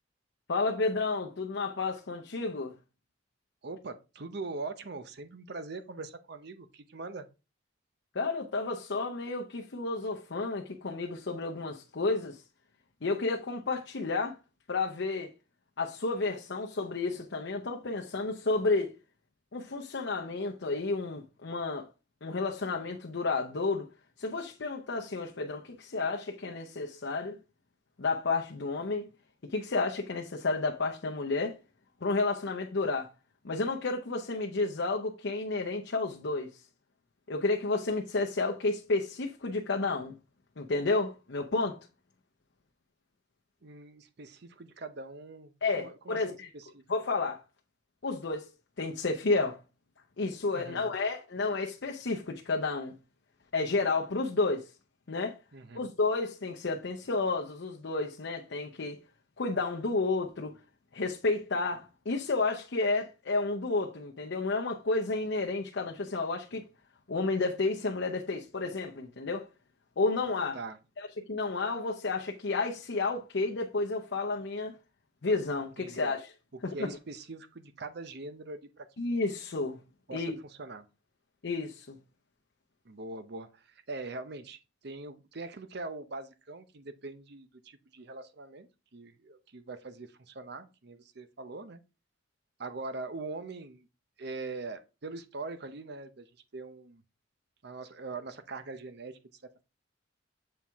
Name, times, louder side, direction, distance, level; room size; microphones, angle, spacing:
voice 1, 0.5-2.7 8.1-12.4 13.0-14.4 14.7-15.3 15.8-18.9 19.5-21.9 22.2-23.9 24.2-27.4 28.0-29.1 29.5-31.6 32.0-33.1 33.4-36.6 37.3-40.2 40.6-41.8 45.6-46.5 46.9-47.4 48.0-48.5 48.8-49.6 50.2-52.9 53.5-54.7 55.1-55.4 55.7-59.0 59.4-60.6 60.9-66.6 67.1-69.5 70.0-70.6 71.0-74.8 75.2-76.3 76.6-76.9 79.0-79.8 80.1-80.3 81.4-82.0, left 3 dB, 65° left, 0.7 m, -31 dB
voice 2, 3.6-7.3 43.6-46.8 50.5-51.0 55.5-56.0 70.5-70.8 75.8-76.1 76.7-78.9 80.1-80.8 82.8-91.8 92.6-93.9 94.2-96.3 96.5-97.0 97.6-99.4, right 3 dB, 55° right, 0.7 m, -42 dB
7.3 x 4.6 x 3.5 m
head